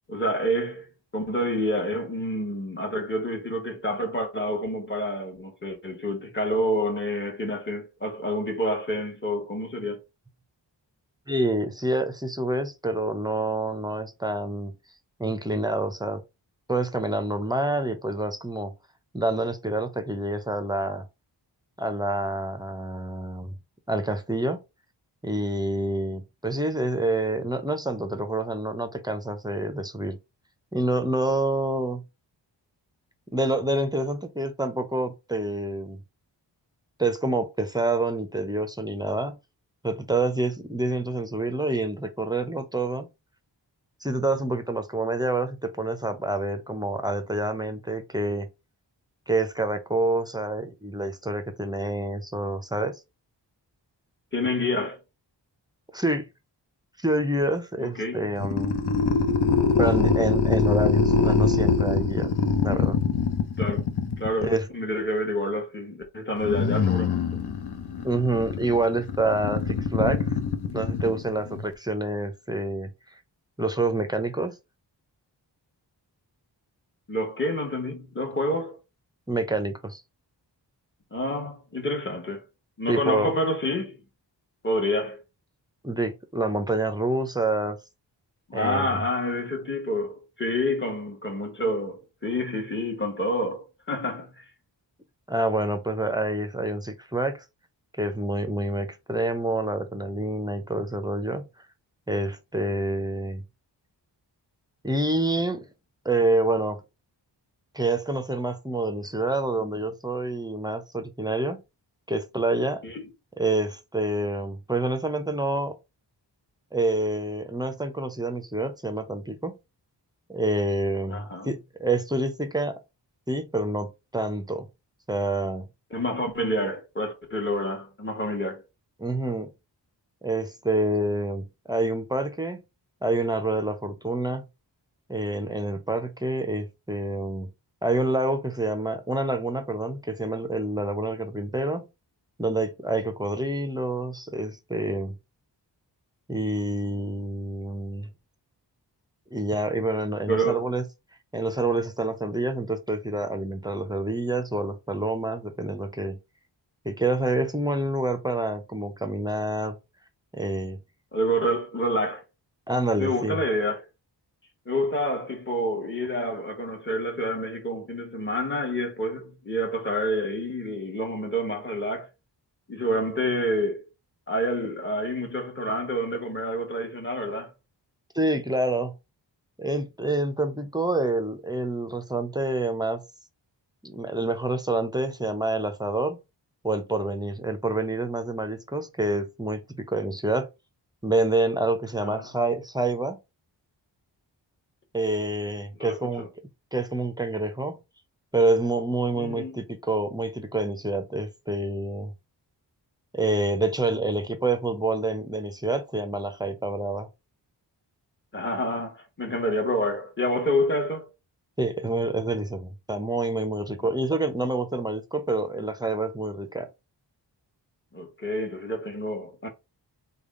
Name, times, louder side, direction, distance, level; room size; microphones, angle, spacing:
voice 1, 0.1-0.9 1.1-10.0 54.3-55.0 57.8-58.4 63.6-63.8 64.2-67.2 77.1-78.8 81.1-82.4 82.8-84.0 84.6-85.2 88.5-94.4 112.8-113.0 121.1-121.5 125.9-128.6 150.3-150.7 161.1-162.2 163.0-163.8 164.7-172.1 172.7-173.8 174.3-177.5 192.0-192.2 195.8-196.3 199.1-199.5 208.3-211.1 217.9-219.5, equal, 25° left, 1.2 m, -28 dB
voice 2, 11.3-14.7 15.2-16.2 16.7-18.7 19.1-21.1 21.8-23.5 23.9-24.6 25.2-30.2 30.7-32.0 33.3-36.0 37.0-39.4 39.8-43.1 44.0-48.5 49.3-52.9 55.9-56.3 57.0-58.8 59.8-62.3 62.6-63.0 64.4-64.7 68.0-70.3 70.7-72.9 73.6-74.5 79.3-80.0 82.9-83.3 85.8-87.8 88.5-88.9 95.3-97.4 98.0-101.5 102.1-103.4 104.8-105.6 106.0-106.8 107.7-111.6 112.1-112.8 113.4-115.7 116.7-119.5 120.3-122.8 123.3-124.7 125.1-125.6 129.0-129.5 130.2-132.6 133.0-134.4 135.1-137.5 137.8-141.9 142.4-145.1 146.3-148.1 149.3-150.8 151.3-156.2 156.8-159.8 160.3-160.8 162.7-163.4 178.1-178.9 179.6-183.0 183.8-186.2 186.6-190.5 191.0-193.2 194.9-196.3 196.7-197.8 198.3-202.1 203.1-207.1 211.6-216.7, right 2 dB, 10° right, 0.5 m, -27 dB
sound 1, 58.4-64.6 66.4-71.6, left 5 dB, 65° left, 0.7 m, -24 dB
3.4 x 2.3 x 3.6 m
wide cardioid pair, 95°, 43 cm